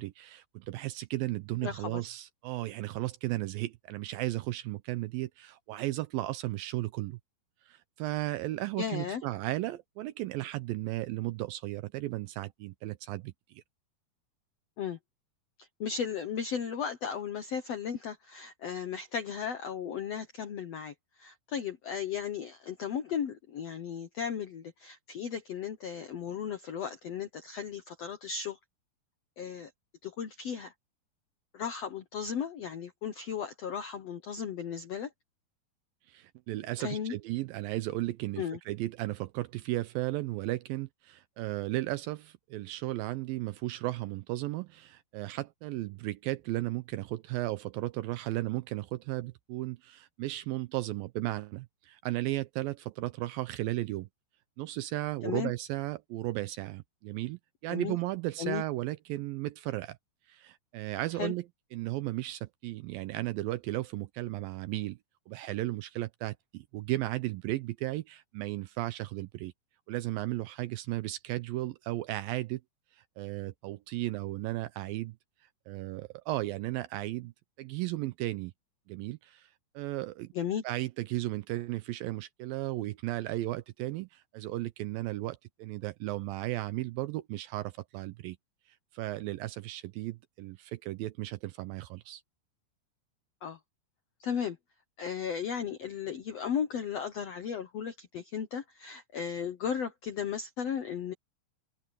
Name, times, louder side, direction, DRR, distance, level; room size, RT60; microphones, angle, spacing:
voice 1, 0.0-7.2 7.7-13.6 36.1-54.1 54.6-60.0 60.3-61.4 61.7-65.0 65.3-69.5 69.9-72.6 72.9-75.2 75.7-77.3 77.6-78.5 78.9-79.5 79.8-80.3 80.6-88.4 88.9-92.2, right 17 dB, 85° right, 2.2 m, -35 dB
voice 2, 1.6-2.0 8.8-9.2 14.8-15.0 15.6-28.6 29.4-29.7 30.0-30.7 31.5-35.1 36.8-37.1 38.4-38.6 55.2-55.5 57.7-58.0 58.4-58.6 61.2-61.3 80.3-80.6 93.4-93.6 94.2-94.6 95.0-101.1, left 7 dB, 75° left, 1.5 m, -35 dB
open air
omnidirectional pair, 4.6 m